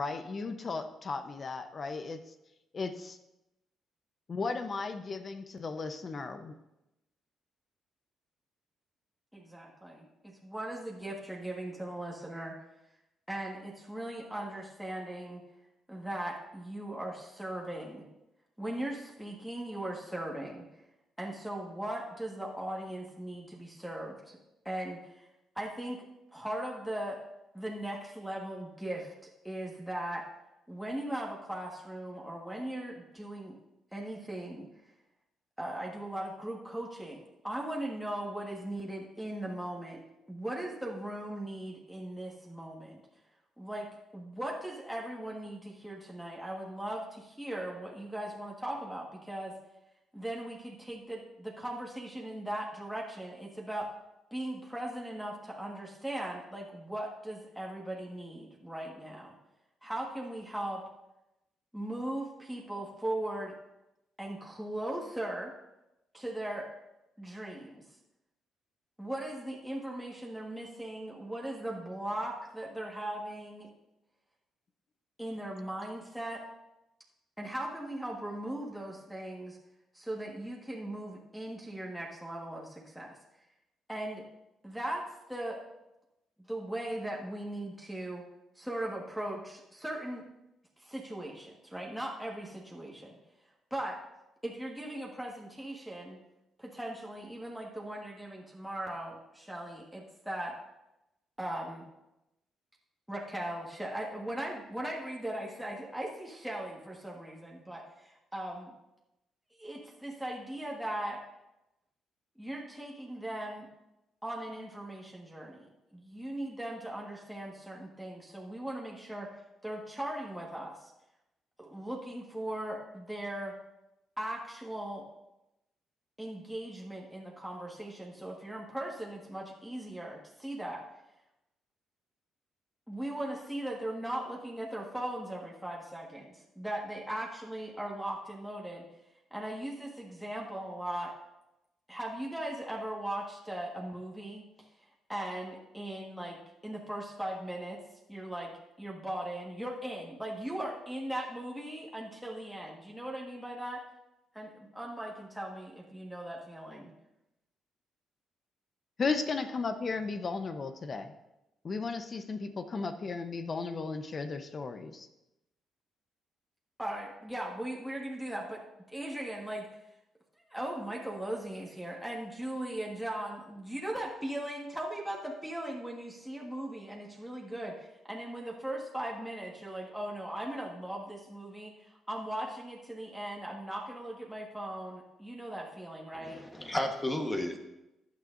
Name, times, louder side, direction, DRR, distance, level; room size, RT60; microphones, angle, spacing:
voice 1, 0.0-2.2 2.7-3.2 4.3-6.6 159.0-161.1 161.6-165.1, left 4 dB, 40° left, 8 dB, 0.9 m, -35 dB
voice 2, 9.3-12.6 13.3-15.4 15.9-18.1 18.6-20.6 21.2-24.4 24.6-25.3 25.5-26.0 26.3-27.2 27.5-30.3 30.7-33.6 33.9-34.7 35.6-40.0 40.3-43.0 43.6-43.9 44.1-49.5 50.1-53.9 54.3-59.3 59.8-60.8 61.7-63.6 64.2-65.5 66.1-66.7 67.2-67.8 69.0-73.7 75.2-76.4 77.4-79.6 79.9-83.2 83.9-84.2 84.6-85.6 86.5-88.2 88.5-90.3 90.8-93.2 93.7-94.0 94.4-96.2 96.6-100.6 101.4-101.9 103.1-108.8 109.5-111.2 112.4-113.7 114.2-120.9 121.6-123.5 124.2-125.0 126.2-130.8 132.9-138.9 139.3-141.1 141.9-144.4 145.1-147.8 148.1-148.5 148.8-153.8 154.3-156.9 166.8-168.6 168.9-169.7 170.5-186.4, right 1 dB, ahead, -3 dB, 1.7 m, -39 dB
voice 3, 186.1-187.6, left 1 dB, 15° left, 3 dB, 1.3 m, -33 dB
15.0 x 9.6 x 2.7 m, 0.92 s
cardioid pair, 90°, 0 cm